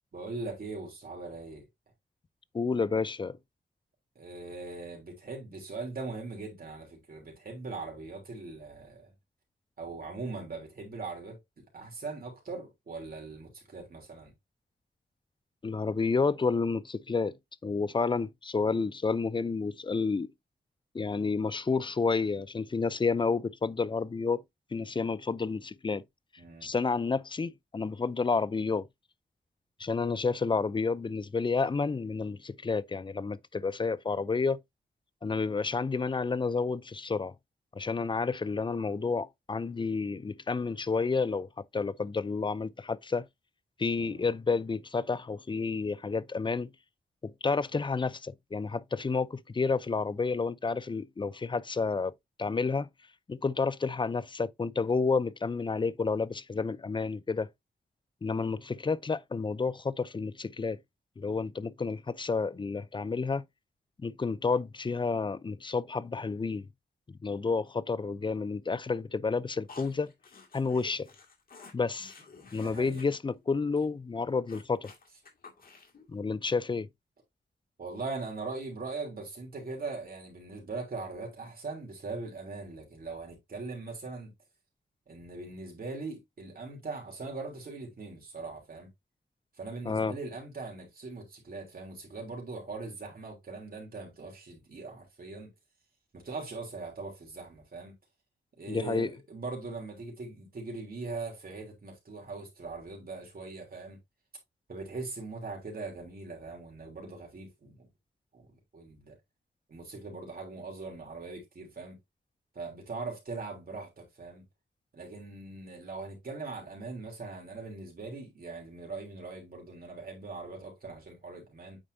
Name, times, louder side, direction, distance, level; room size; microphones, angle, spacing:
voice 1, 0.1-1.7 4.1-9.1 9.8-11.4 11.7-14.3 26.4-26.7 44.0-44.3 72.6-73.0 77.8-84.3 85.1-88.9 89.6-95.5 96.1-97.9 98.6-104.0 104.7-107.9 108.3-108.5 108.7-109.1 109.7-112.0 112.5-114.4 114.9-121.8, right 3 dB, 55° right, 3.2 m, -41 dB
voice 2, 2.5-3.4 15.6-17.4 17.6-20.3 20.9-24.4 24.7-26.0 26.6-28.9 29.8-34.6 35.2-37.3 37.7-43.3 43.8-46.7 47.2-52.1 52.4-52.9 53.3-57.5 58.2-60.8 61.2-63.4 64.0-66.7 67.2-70.1 70.5-71.1 71.7-72.1 72.5-74.9 76.1-76.9 89.8-90.1 98.7-99.1, left 4 dB, 25° left, 0.5 m, -30 dB
sound 1, 69.7-73.0 73.3-73.5 73.7-73.9 74.1-76.1, left 4 dB, 55° left, 2.2 m, -52 dB
8.9 x 4.2 x 2.7 m
cardioid pair, 80°, 18 cm